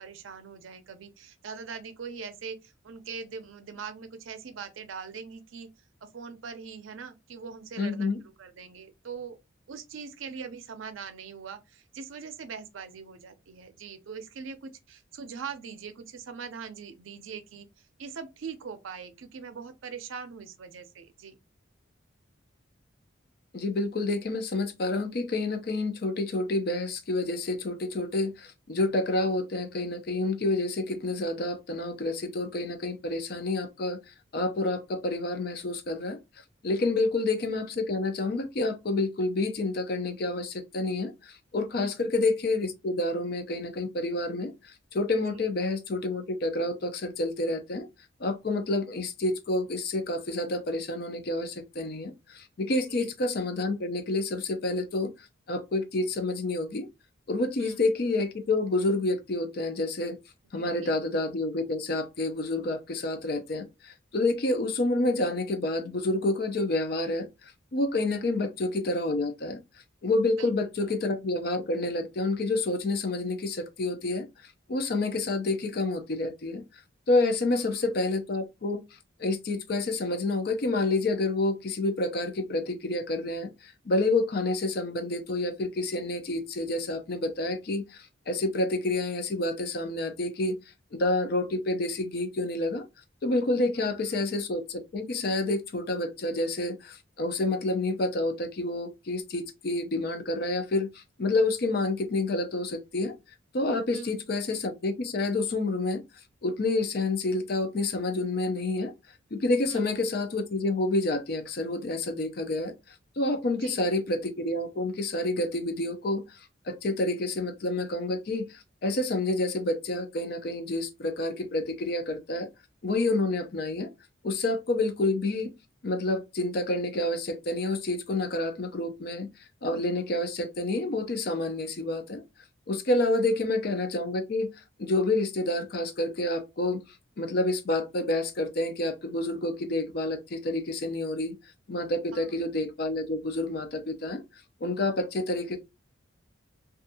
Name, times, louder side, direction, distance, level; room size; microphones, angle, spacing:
voice 1, 0.0-5.7 6.0-8.1 8.4-9.4 9.7-17.7 18.0-21.4 41.8-42.0 45.3-45.4 52.9-53.1 57.6-57.8 60.5-61.0 68.3-68.5 70.3-70.5 77.5-78.0 93.8-94.3 103.9-104.3 109.7-109.9 113.6-114.0 133.2-133.5 142.1-142.4, right 6 dB, 75° right, 0.5 m, -42 dB
voice 2, 7.8-8.2 23.5-34.0 34.3-36.2 36.6-44.5 44.9-47.9 48.2-55.1 55.5-56.9 57.3-60.2 60.5-69.6 70.0-74.3 74.7-76.6 77.1-78.8 79.2-90.6 90.9-92.8 93.2-103.1 103.5-106.0 106.4-108.9 109.3-112.7 113.2-116.4 116.7-122.5 122.8-123.9 124.2-125.5 125.8-129.3 129.6-132.2 132.7-134.5 134.8-136.8 137.2-141.4 141.7-144.2 144.6-145.6, left 2 dB, 50° left, 0.5 m, -28 dB
2.6 x 2.3 x 2.7 m
head